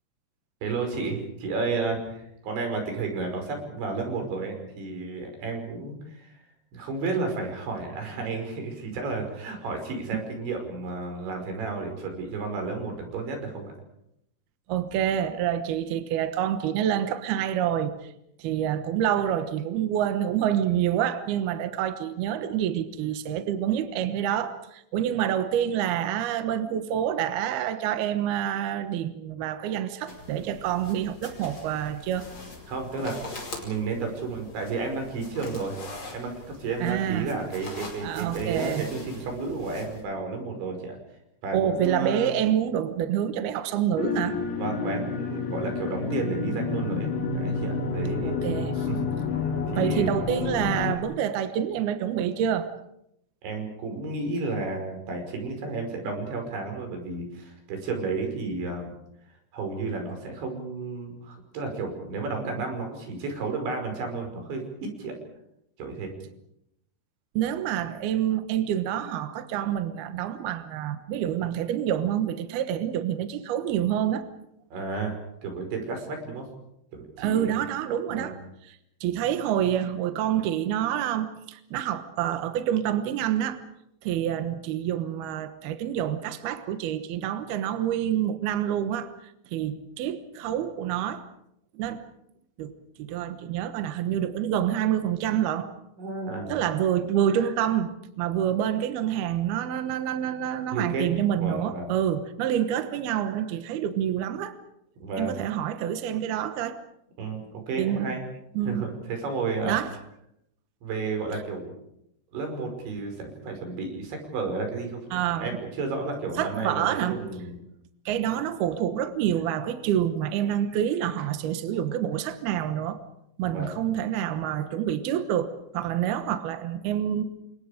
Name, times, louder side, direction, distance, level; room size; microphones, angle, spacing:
voice 1, 0.6-6.3 6.7-13.7 32.7-33.2 33.6-35.8 36.1-41.0 41.4-42.3 44.5-48.4 48.7-49.1 49.4-50.1 53.4-58.9 59.5-65.2 65.8-66.1 74.7-75.1 75.4-76.5 76.9-77.6 78.1-78.3 96.0-96.5 100.7-101.1 101.4-101.9 105.0-105.4 107.2-108.2 108.7-109.8 110.8-111.7 112.3-117.6 123.5-123.7, right 3 dB, 85° right, 7.7 m, -32 dB
voice 2, 14.7-18.1 18.4-32.3 36.8-37.3 38.0-38.9 41.5-44.4 48.2-48.7 49.8-52.7 67.4-74.2 77.2-78.4 78.7-83.6 84.0-91.2 91.8-92.0 92.6-92.7 93.0-95.7 96.5-104.6 105.2-106.8 107.8-108.2 108.6-108.9 109.6-109.9 115.1-115.6 116.4-117.2 118.1-123.0 123.4-127.2, right 10 dB, 70° right, 2.9 m, -27 dB
sound 1, 30.1-40.0, left 3 dB, 25° left, 5.5 m, -43 dB
sound 2, 44.0-51.0, left 4 dB, 55° left, 4.1 m, -29 dB
29.5 x 27.0 x 5.1 m
omnidirectional pair, 5.1 m